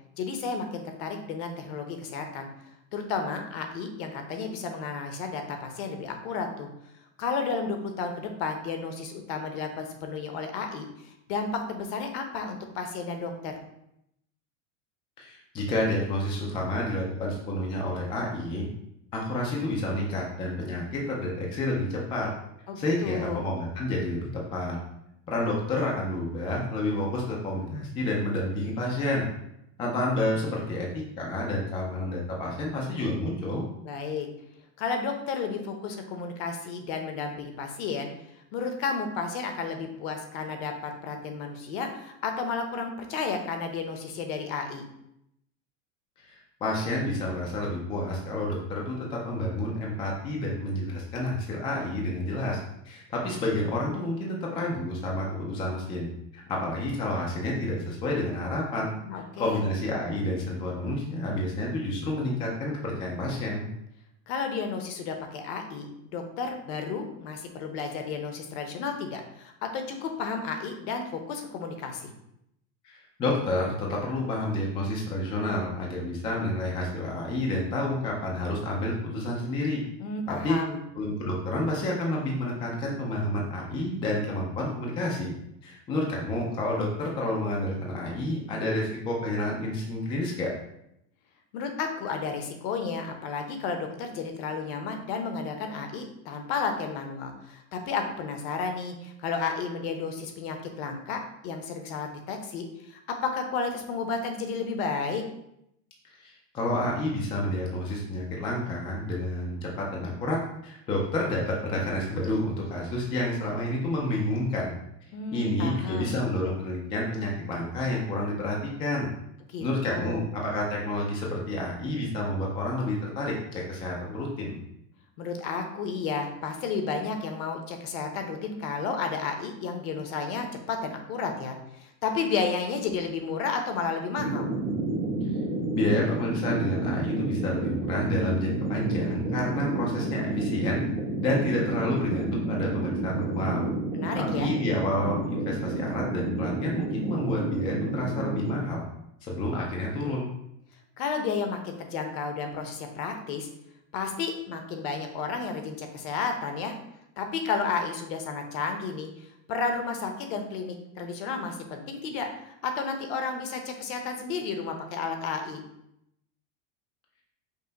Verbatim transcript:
Jadi saya makin tertarik dengan teknologi kesehatan, terutama A I yang katanya bisa menganalisa data pasien lebih akurat tuh. Kalau dalam dua puluh tahun ke depan diagnosis utama dilakukan sepenuhnya oleh A I, dampak terbesarnya apa untuk pasien dan dokter? Jika diagnosis utama dilakukan sepenuhnya oleh A I, akurasi itu bisa meningkat dan penyakit terdeteksi lebih cepat, Oh gitu. sehingga pengobatan jadi lebih tepat. Peran dokter akan berubah, lebih fokus ke komunikasi dan mendampingi pasien. Tantangan baru seperti etika dan keamanan data pasien pasti juga muncul. Baik, kalau dokter lebih fokus ke komunikasi dan mendampingi pasien, menurut kamu pasien akan lebih puas karena dapat perhatian manusia atau malah kurang percaya karena diagnosisnya dari A I? Pasien bisa merasa lebih puas kalau dokter itu tetap membangun empati dan menjelaskan hasil A I dengan jelas. Tapi sebagian orang tuh mungkin tetap ragu sama keputusan mesin. Apalagi kalau hasilnya tidak sesuai dengan harapan. Oke, Kombinasi A I dan sentuhan manusia biasanya itu justru meningkatkan kepercayaan pasien. kalau diagnosis sudah pakai A I, dokter baru masih perlu belajar diagnosis tradisional tidak? Atau cukup paham A I dan fokus ke komunikasi? Dokter tetap perlu paham diagnosis tradisional agar bisa menilai hasil A I dan tahu kapan harus ambil keputusan sendiri. Hmm, Tapi paham. ilmu kedokteran pasti akan lebih menekankan pemahaman A I dan kemampuan komunikasi. Menurut kamu, kalau dokter terlalu mengandalkan A I, ada risiko kehilangan insting klinis nggak? Menurut aku ada risikonya, apalagi kalau dokter jadi terlalu nyaman dan mengandalkan A I tanpa latihan manual. Tapi aku penasaran nih, kalau A I mendiagnosis penyakit langka yang sering salah deteksi, apakah kualitas pengobatan jadi lebih baik? Kalau A I bisa mendiagnosis penyakit langka dengan cepat dan akurat, dokter dapat referensi baru untuk kasus yang selama ini tuh membingungkan. Hmm, Ini juga bisa paham. mendorong penelitian penyakit langka yang kurang diperhatikan. Menurut Begitu. kamu, apakah teknologi seperti A I bisa membuat orang lebih tertarik cek kesehatan rutin? Menurut aku iya, pasti lebih banyak yang mau cek kesehatan rutin kalau ada A I yang diagnosanya cepat dan akurat ya. Tapi biayanya jadi lebih murah atau malah lebih mahal? Biaya pemeriksaan dengan A I itu bisa lebih murah dalam jangka panjang karena prosesnya efisien dan tidak terlalu bergantung pada pemeriksaan manual. Menarik Tapi ya. di awal investasi alat dan pelatihan mungkin membuat biaya itu terasa lebih mahal sebelum akhirnya turun. Kalau biaya makin terjangkau dan prosesnya praktis, pasti makin banyak orang yang rajin cek kesehatan ya. Tapi kalau A I sudah sangat canggih nih, peran rumah sakit dan klinik tradisional masih penting tidak? Atau nanti orang bisa cek kesehatan sendiri di rumah pakai alat A I?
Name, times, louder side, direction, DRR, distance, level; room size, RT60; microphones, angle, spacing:
voice 1, 0.2-2.5 2.9-6.7 7.2-13.6 22.7-23.4 33.8-34.3 34.8-38.1 38.5-44.8 59.0-59.6 64.3-72.1 80.0-80.8 91.5-105.2 115.1-116.2 119.5-120.2 125.2-134.5 143.9-144.5 151.0-153.5 153.9-156.7 157.2-165.6, left 5 dB, 50° left, 5 dB, 0.8 m, -32 dB
voice 2, 15.2-18.7 19.1-22.3 22.8-24.8 25.3-29.3 29.8-33.6 46.2-52.6 52.8-58.9 59.4-63.7 72.8-79.8 80.3-80.6 80.9-85.3 85.6-90.5 106.1-114.7 115.3-119.1 119.6-124.6 135.2-135.3 135.7-140.8 141.2-143.7 144.2-148.9 149.2-150.3, left 1 dB, 15° left, -2 dB, 0.3 m, -29 dB
sound 1, 134.2-148.6, right 2 dB, 70° right, 1.5 m, -30 dB
5.5 x 2.1 x 3.9 m, 0.78 s
supercardioid pair, 150°, 39 cm